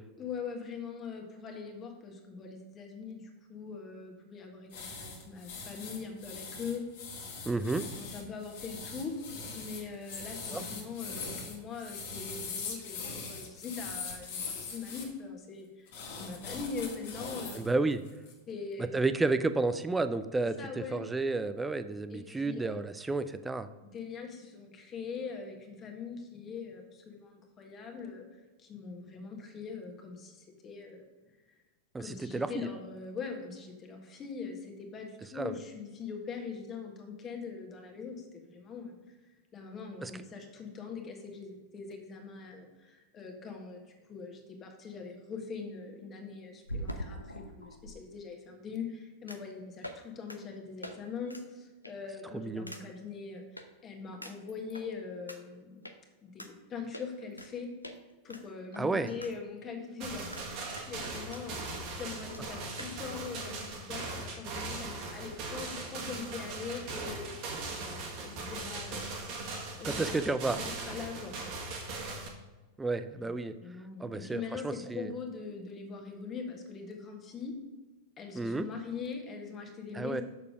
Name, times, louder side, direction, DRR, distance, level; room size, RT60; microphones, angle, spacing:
voice 1, 0.2-6.8 7.9-9.3 9.5-17.6 18.5-19.0 20.6-21.0 22.1-22.8 23.8-28.3 28.6-31.1 32.0-38.9 39.5-55.9 56.2-57.7 58.2-67.4 67.6-69.0 69.8-70.2 70.5-72.0 73.2-77.5 78.2-80.2, left 5 dB, 25° left, 3 dB, 1.6 m, -42 dB
sound 1, 4.7-15.1 15.9-17.7 18.1-18.3, left 4 dB, 55° left, 1.7 m, -41 dB
voice 2, 7.5-7.8 10.5-10.6 17.5-18.0 18.9-23.7 31.9-32.7 35.3-35.5 40.0-40.1 52.3-52.7 58.8-59.1 69.8-70.6 72.8-73.6 74.0-75.1 78.3-78.7 79.9-80.2, right 3 dB, 10° right, 11 dB, 0.5 m, -31 dB
sound 2, 44.2-44.3 46.7-48.0 49.3-49.5 49.8-50.0 50.3-50.4 50.8-51.0 51.3-51.4 51.8-52.1 52.7-52.8 53.6-53.7 54.2-54.9 55.3-55.4 55.8-56.0 56.4-56.5 56.9-57.5 57.8-58.0 58.3-59.3 59.6-59.7 60.3-60.5 60.8-61.4 61.7-61.8 62.0-62.1 62.3-62.4 62.8-62.9, equal, 85° left, 0.6 m, -43 dB
sound 3, 60.0-72.3, right 3 dB, 45° right, 1.5 m, -39 dB
6.8 x 6.7 x 4.9 m, 1.2 s
figure-of-eight pair, 90°, 0 cm